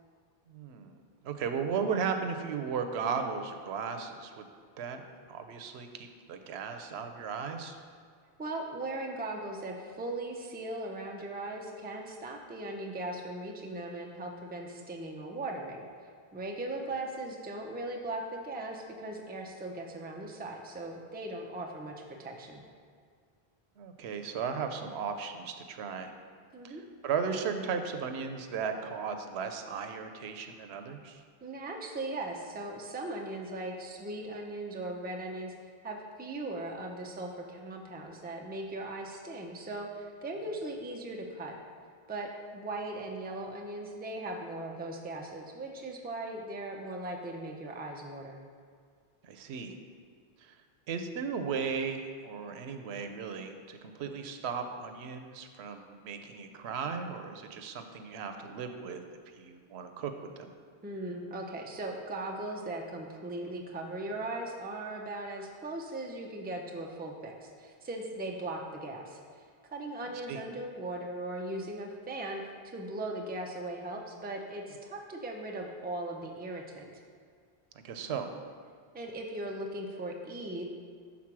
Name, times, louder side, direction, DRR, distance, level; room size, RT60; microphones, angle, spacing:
voice 1, 0.5-1.0 1.2-4.5 4.8-5.0 5.3-7.8 23.8-26.1 26.6-31.2 49.2-49.8 50.4-50.6 50.9-59.0 59.4-60.5 70.3-70.4 77.8-78.3, right 6 dB, 90° right, 6 dB, 0.9 m, -36 dB
voice 2, 8.4-22.6 26.5-26.8 31.4-35.5 35.8-41.6 42.1-48.4 60.8-69.2 69.7-77.0 78.9-80.6, right 2 dB, 15° right, 0 dB, 0.4 m, -38 dB
6.1 x 3.8 x 5.9 m, 2.1 s
omnidirectional pair, 1.1 m